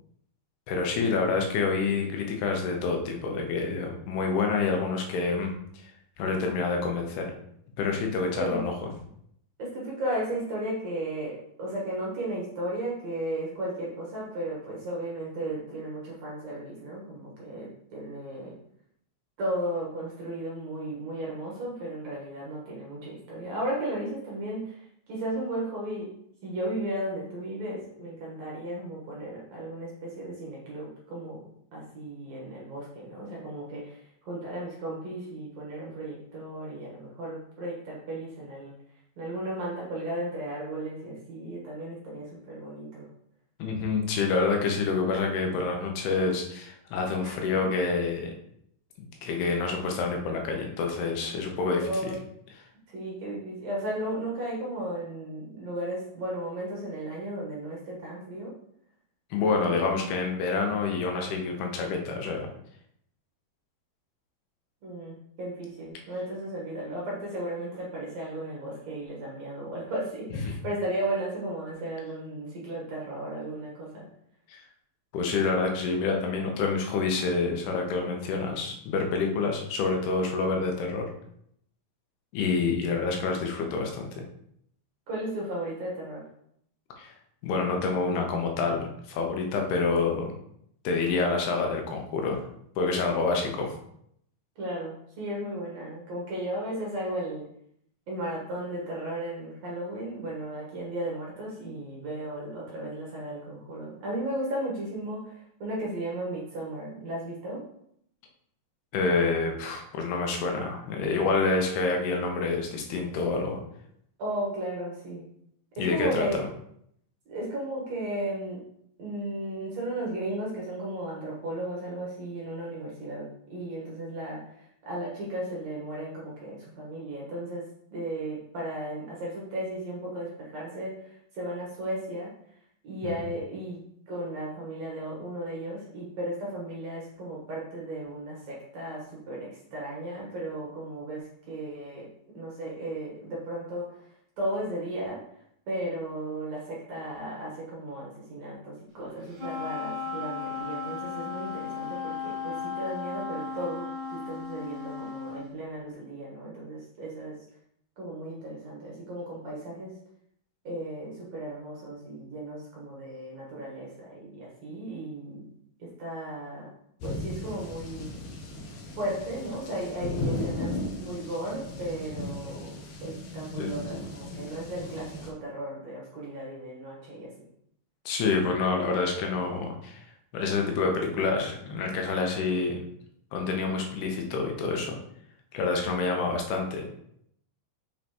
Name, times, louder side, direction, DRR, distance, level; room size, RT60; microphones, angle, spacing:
voice 1, 0.7-5.5 6.2-7.3 7.8-8.9 43.6-48.3 49.0-51.8 59.3-62.5 74.5-74.6 75.1-81.1 82.3-84.1 87.0-87.1 87.4-90.3 90.8-92.4 92.8-93.7 108.9-113.6 115.8-116.4 173.6-173.7 178.1-180.0 180.3-182.8 183.3-185.0 185.5-186.9, left 4 dB, 90° left, 2 dB, 3.0 m, -27 dB
voice 2, 9.6-18.5 19.4-26.1 26.4-38.7 39.2-43.1 47.2-47.4 51.8-52.1 52.9-58.6 64.8-74.1 85.1-86.2 94.6-97.5 98.1-107.7 114.2-115.2 115.8-116.4 117.3-118.6 119.0-132.3 132.8-144.1 144.4-157.4 158.0-159.9 160.6-165.5 165.8-166.7 167.0-168.1 169.0-177.3, right 1 dB, 60° right, -4 dB, 2.1 m, -35 dB
Wind instrument woodwind instrument, 149.3-155.4, left 5 dB, 25° right, 2.4 m, -35 dB
sound 1, 167.0-175.3, left 2 dB, 70° left, 1.9 m, -36 dB
6.6 x 5.3 x 3.0 m, 0.71 s
omnidirectional pair, 4.5 m